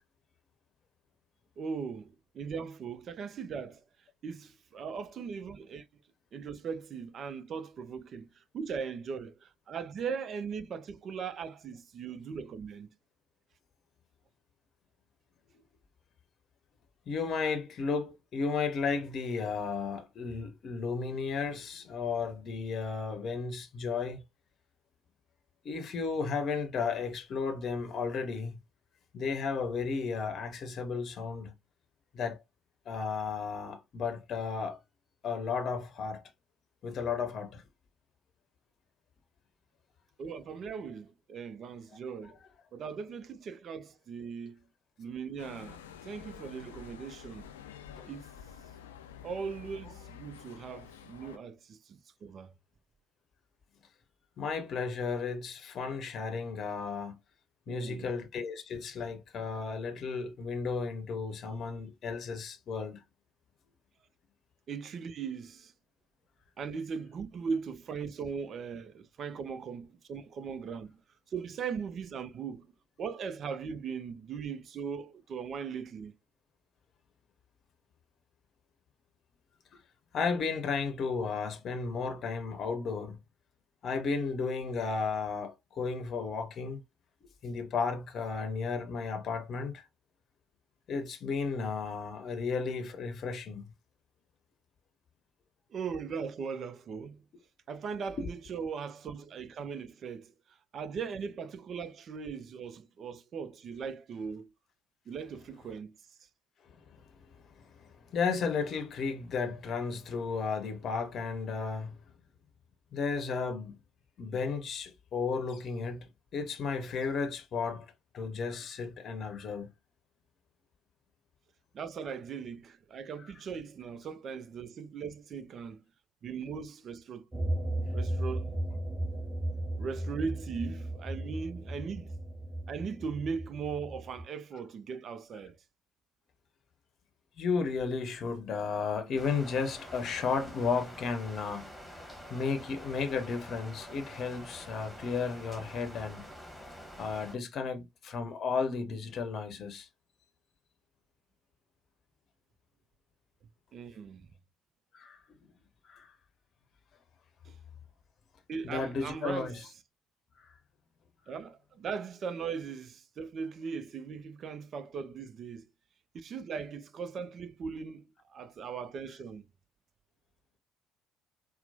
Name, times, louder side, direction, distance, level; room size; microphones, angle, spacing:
voice 1, 1.6-3.8 4.2-5.8 6.3-12.9 40.2-42.4 42.7-44.6 45.0-47.5 48.1-48.3 49.2-52.5 57.7-58.1 64.7-65.7 66.6-71.0 71.3-72.7 73.0-76.1 95.7-97.2 97.7-104.5 105.1-106.0 121.7-125.8 126.2-127.3 127.9-128.5 129.8-132.1 132.7-135.6 153.7-154.3 157.4-157.6 158.5-159.7 161.3-165.7 166.1-169.4, right 6 dB, 45° right, 0.5 m, -39 dB
voice 2, 17.1-24.2 25.6-28.6 29.1-31.5 32.1-32.4 32.9-34.8 35.2-36.2 36.8-37.6 48.0-48.1 51.2-51.3 54.4-57.1 57.7-63.0 79.7-79.8 80.1-83.2 83.8-86.8 87.4-89.8 90.9-93.7 98.2-98.3 106.7-107.0 107.3-107.7 108.1-112.0 112.9-113.8 114.2-117.9 118.1-119.7 123.2-123.3 137.4-141.7 142.3-146.3 147.0-149.9 154.9-155.2 155.8-156.1 158.6-159.6 160.4-160.5, left 5 dB, 45° left, 0.7 m, -34 dB
sound 1, 45.4-51.4, left 8 dB, 75° left, 0.3 m, -49 dB
sound 2, 127.3-134.2, right 1 dB, 15° right, 0.9 m, -35 dB
sound 3, 139.1-147.3, equal, 10° left, 1.3 m, -47 dB
4.2 x 2.1 x 2.7 m
figure-of-eight pair, 50°, 0 cm